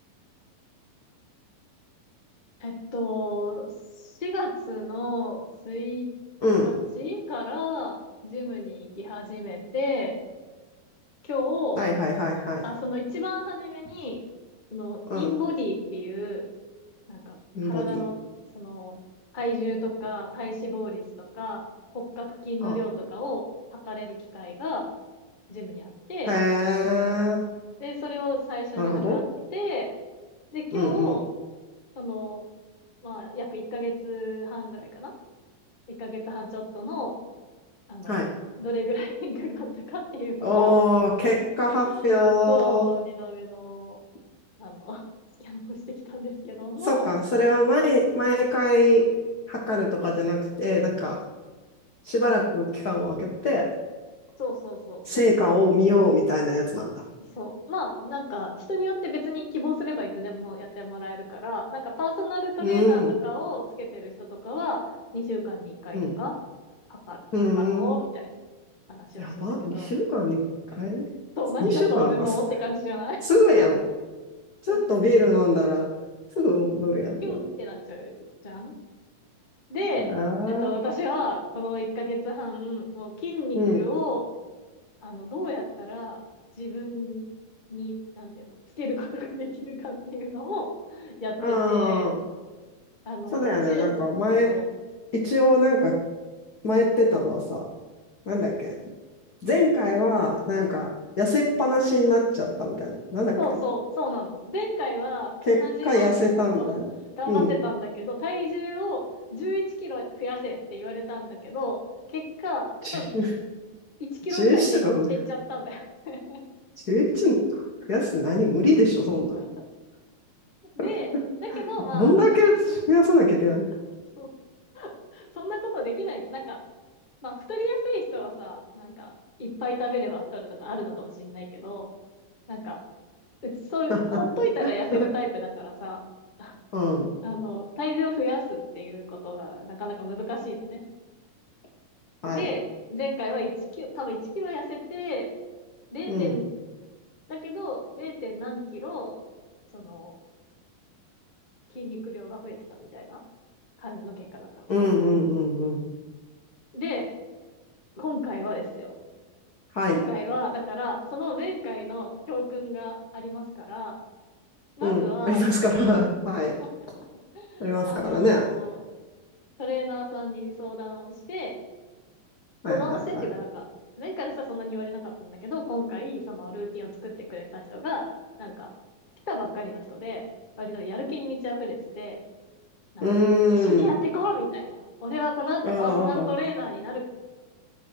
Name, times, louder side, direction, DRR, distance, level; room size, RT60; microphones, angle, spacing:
voice 1, 2.6-3.7 4.0-5.4 5.6-6.1 6.6-8.0 8.2-10.2 11.2-11.8 12.6-14.2 14.7-16.4 17.1-17.4 17.6-18.2 18.5-18.9 19.3-21.0 21.3-21.6 21.9-23.5 23.8-24.9 25.5-26.3 27.8-29.2 29.5-29.9 30.5-31.2 31.9-32.4 33.0-35.1 35.9-37.1 37.9-38.1 38.6-40.8 41.6-42.1 42.5-44.0 44.6-45.0 45.4-47.1 54.4-55.2 57.3-66.4 66.9-68.3 68.9-69.9 71.4-73.6 74.7-74.9 76.3-76.4 77.2-78.1 78.4-78.7 79.7-80.1 80.5-84.2 85.0-86.2 86.6-87.3 87.7-92.1 93.0-94.1 94.4-94.6 103.4-106.3 106.5-109.0 109.3-111.8 112.1-113.1 114.0-114.8 115.1-116.4 119.3-119.4 120.7-121.1 121.4-122.2 122.7-122.8 124.2-124.3 124.7-126.6 127.2-129.1 129.4-131.8 132.5-132.8 133.4-136.0 136.4-136.5 137.2-140.8 142.3-142.6 142.9-143.5 143.8-145.3 145.9-146.5 147.3-149.1 149.7-150.1 151.7-153.2 153.8-154.9 156.7-157.1 158.0-158.9 159.9-164.0 164.8-165.4 165.9-166.1 166.6-166.7 167.3-168.8 169.6-171.6 172.7-173.7 174.0-178.1 178.4-178.7 179.3-180.2 180.6-182.2 182.9-183.1 183.5-187.0, left 1 dB, 35° left, 1 dB, 0.7 m, -32 dB
voice 2, 11.7-12.6 15.1-15.3 17.5-18.0 22.6-22.8 26.3-27.5 28.8-29.2 30.7-31.2 38.1-38.3 40.4-42.9 46.8-49.0 49.5-51.2 52.0-53.7 55.0-56.9 62.6-63.1 65.9-66.1 67.3-67.9 69.2-70.4 70.8-71.0 71.6-72.1 73.2-73.8 74.6-75.9 76.3-77.4 80.0-80.7 83.5-83.8 91.4-92.2 93.3-94.5 95.1-95.9 96.6-97.6 98.3-98.7 99.4-100.9 101.2-103.4 105.5-106.9 107.3-107.5 112.8-113.3 114.3-115.1 116.9-117.6 117.9-119.3 120.8-120.9 121.5-121.6 121.9-123.6 133.9-134.0 134.9-135.1 136.7-137.1 142.2-142.5 146.1-146.3 154.7-155.8 159.7-160.0 164.8-166.5 167.6-168.5 172.6-173.2 183.0-183.9 185.6-186.3, left 2 dB, 65° left, -1 dB, 0.9 m, -22 dB
16.5 x 5.6 x 6.3 m, 1.3 s
omnidirectional pair, 4.2 m